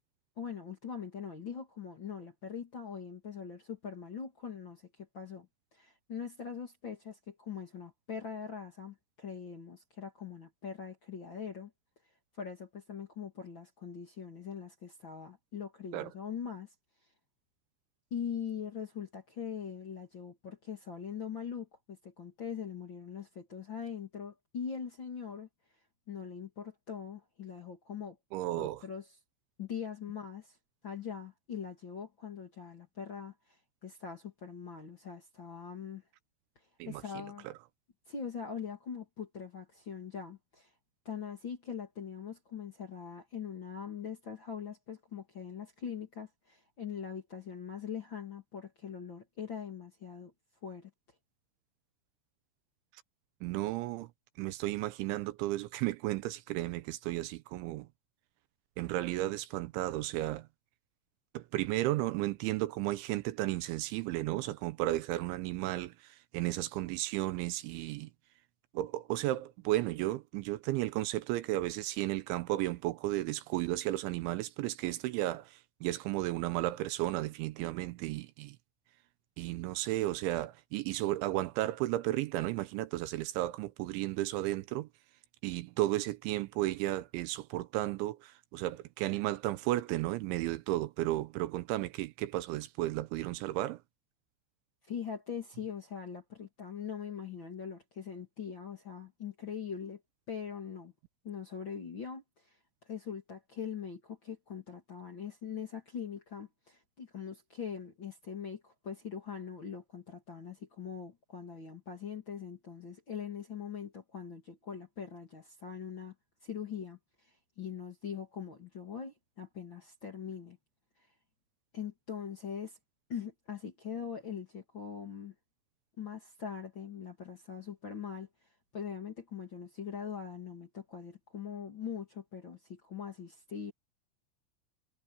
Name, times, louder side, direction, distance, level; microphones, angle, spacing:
voice 1, 0.4-11.7 12.4-16.7 18.1-25.5 26.1-28.2 28.6-29.0 29.6-30.6 30.8-33.3 33.8-36.0 36.8-37.5 38.1-40.7 41.0-50.3 50.6-50.9 94.9-100.0 100.3-100.9 101.2-102.6 102.8-116.1 116.4-117.0 117.6-120.6 121.7-122.8 123.1-125.3 126.0-128.3 128.7-133.7, left 7 dB, 50° left, 1.4 m, -42 dB
voice 2, 28.3-28.8 36.8-37.5 53.4-54.1 54.4-57.9 58.8-60.5 61.3-68.1 68.7-78.6 79.4-84.9 85.4-93.8, right 16 dB, 80° right, 3.0 m, -34 dB
omnidirectional pair, 5.5 m